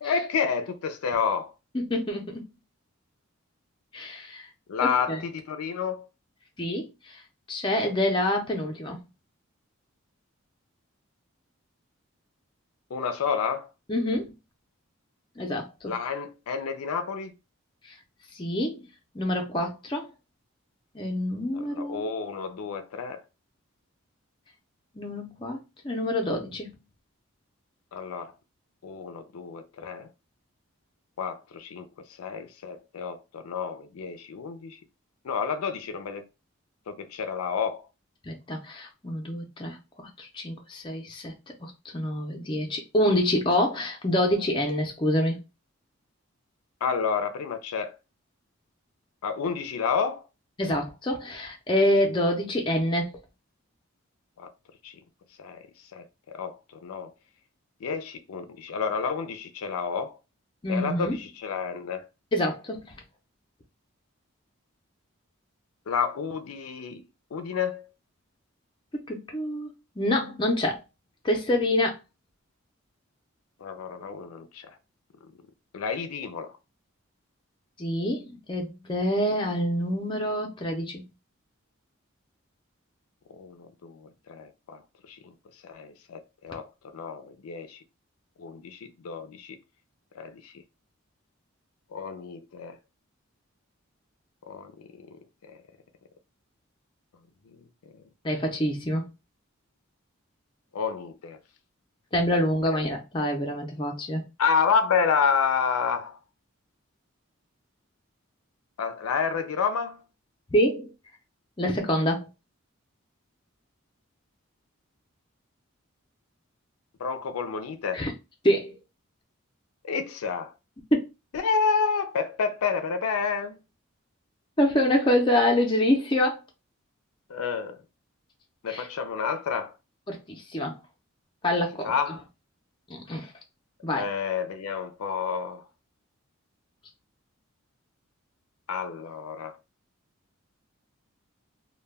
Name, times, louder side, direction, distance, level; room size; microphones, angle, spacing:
voice 1, 0.0-1.5 4.7-6.0 12.9-13.7 15.8-17.3 21.5-23.2 27.9-28.3 28.8-30.1 31.2-31.9 32.2-34.8 35.2-36.3 36.9-37.8 46.8-48.0 49.2-50.2 54.4-54.5 54.8-54.9 55.4-55.6 55.9-57.1 57.8-60.2 60.7-62.1 65.9-67.0 67.3-67.9 73.6-74.7 75.7-76.6 83.4-84.8 85.1-85.3 85.6-86.7 86.9-87.8 88.4-89.6 90.2-90.5 91.9-92.8 94.5-94.7 100.7-101.4 102.7-102.8 104.4-106.2 108.8-110.0 117.0-118.0 119.8-120.5 121.3-123.6 127.3-127.8 128.6-129.7 131.8-132.2 133.9-135.6 138.7-139.6, left 6 dB, 90° left, 0.4 m, -29 dB
voice 2, 1.7-2.5 3.9-4.5 5.1-5.2 6.6-7.2 7.5-9.0 13.9-14.3 15.4-15.9 17.8-17.9 18.3-18.9 19.1-20.1 20.9-22.0 24.9-26.7 38.3-41.3 41.6-45.4 50.6-53.1 60.6-61.2 62.3-62.9 68.9-70.8 71.2-72.0 77.8-81.0 98.2-99.1 102.1-104.2 110.5-110.9 111.6-112.3 117.9-118.1 118.4-118.8 120.9-121.0 124.6-126.4 128.7-128.9 130.1-130.8 131.4-131.9 132.9-133.3 133.8-134.0, left 1 dB, 20° left, 0.5 m, -26 dB
2.2 x 2.2 x 3.3 m
head